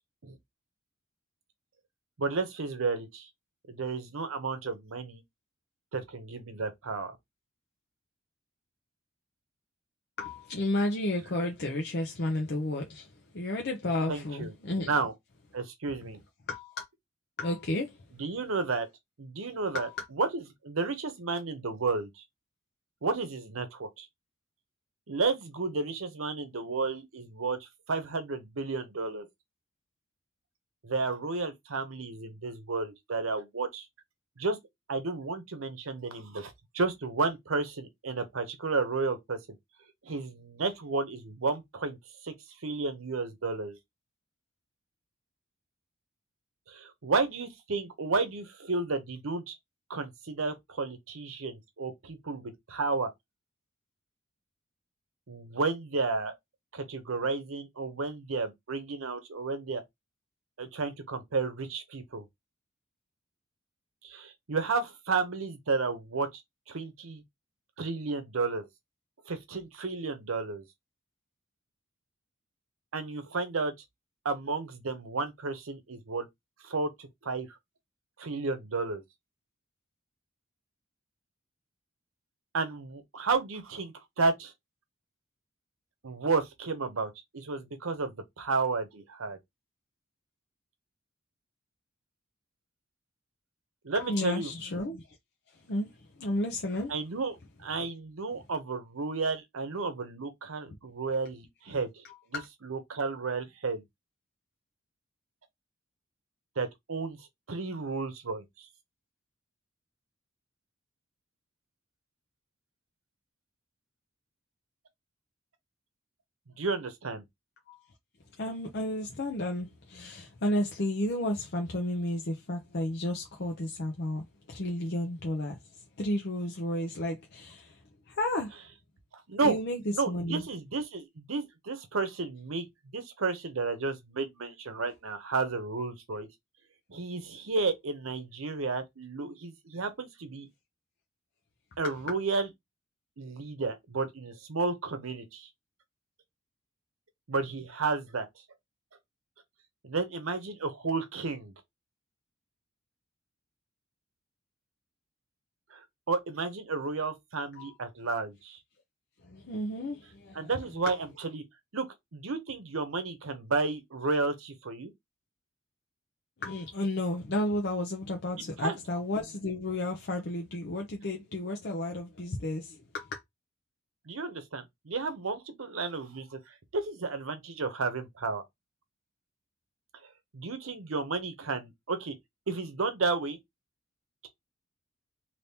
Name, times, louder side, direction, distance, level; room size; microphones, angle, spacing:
voice 1, 2.2-3.3 3.7-5.2 5.9-7.2 14.1-14.5 14.9-15.1 15.5-16.2 18.2-18.9 19.2-19.9 20.2-22.1 23.0-24.1 25.1-27.6 27.9-29.3 30.8-33.9 34.4-34.6 34.9-39.4 40.0-42.0 42.2-42.3 42.6-43.8 46.7-49.6 49.9-53.1 55.3-56.4 56.7-59.8 60.6-62.2 64.0-66.4 66.7-67.2 67.8-68.7 69.3-70.6 72.9-73.7 74.2-76.3 76.6-77.5 78.2-79.0 82.5-84.5 86.0-89.4 93.8-94.5 96.9-102.0 102.3-103.8 106.6-107.2 107.5-108.7 116.6-117.2 129.1-129.6 129.9-136.3 136.9-140.5 141.8-142.5 143.2-145.5 147.3-148.3 149.8-151.5 155.7-155.8 156.1-158.6 160.3-161.4 161.7-161.9 162.1-164.9 168.6-168.8 174.1-178.4 180.3-182.1 182.5-183.4, right 4 dB, 85° right, 0.8 m, -32 dB
voice 2, 10.2-14.9 16.5-16.8 17.4-18.0 19.7-19.9 93.9-95.0 95.7-95.9 96.2-96.9 102.3-102.4 117.7-117.8 118.4-125.6 126.0-127.8 128.1-128.6 129.4-130.4 157.6-157.7 159.2-160.5 166.4-173.2, left 1 dB, 55° left, 0.7 m, -32 dB
3.5 x 2.8 x 2.8 m
head